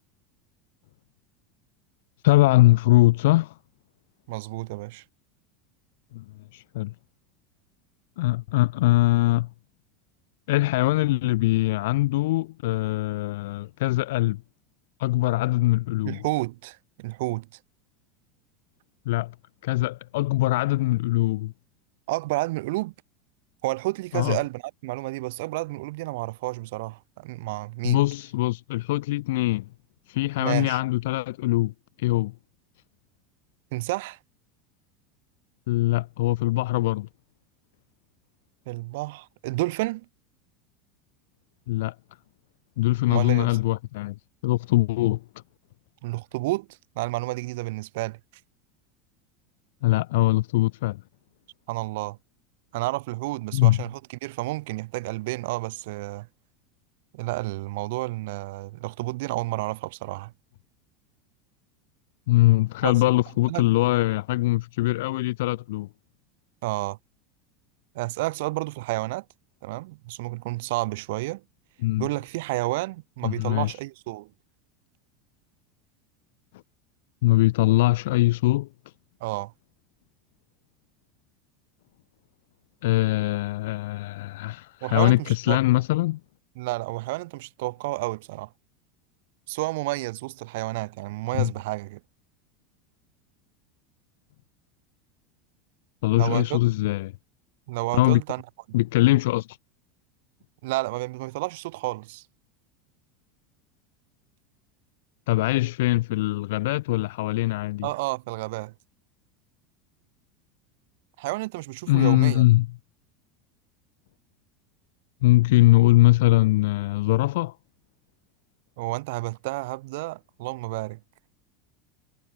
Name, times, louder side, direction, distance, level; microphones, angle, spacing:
voice 1, 2.2-3.5 6.1-6.2 6.5-6.9 8.2-9.5 10.5-14.4 15.0-16.2 19.1-19.3 19.6-21.5 24.1-24.4 27.8-29.7 30.1-31.7 32.0-32.3 35.7-37.1 41.7-41.9 42.8-44.2 44.4-45.2 49.8-51.0 53.5-53.8 62.3-65.9 71.8-72.1 73.2-73.7 77.2-78.7 82.8-86.2 91.4-91.5 96.0-97.1 97.9-98.2 98.7-99.6 105.3-107.9 111.9-112.7 115.2-117.6, left 18 dB, 80° left, 3.9 m, -22 dB
voice 2, 4.3-5.0 16.0-17.5 22.1-22.9 23.6-28.0 30.4-30.8 33.7-34.2 38.7-40.0 43.1-43.6 46.0-46.7 47.0-48.2 51.7-52.2 52.7-56.3 57.1-60.3 62.8-62.9 63.5-63.6 66.6-67.0 67.9-69.2 69.6-71.4 72.0-74.3 79.2-79.5 84.8-85.6 86.6-88.5 89.5-92.0 96.2-96.6 97.7-98.4 100.6-102.2 107.8-108.7 111.2-112.5 118.8-121.0, right 20 dB, 75° right, 6.2 m, -30 dB
supercardioid pair, 140°, 0 cm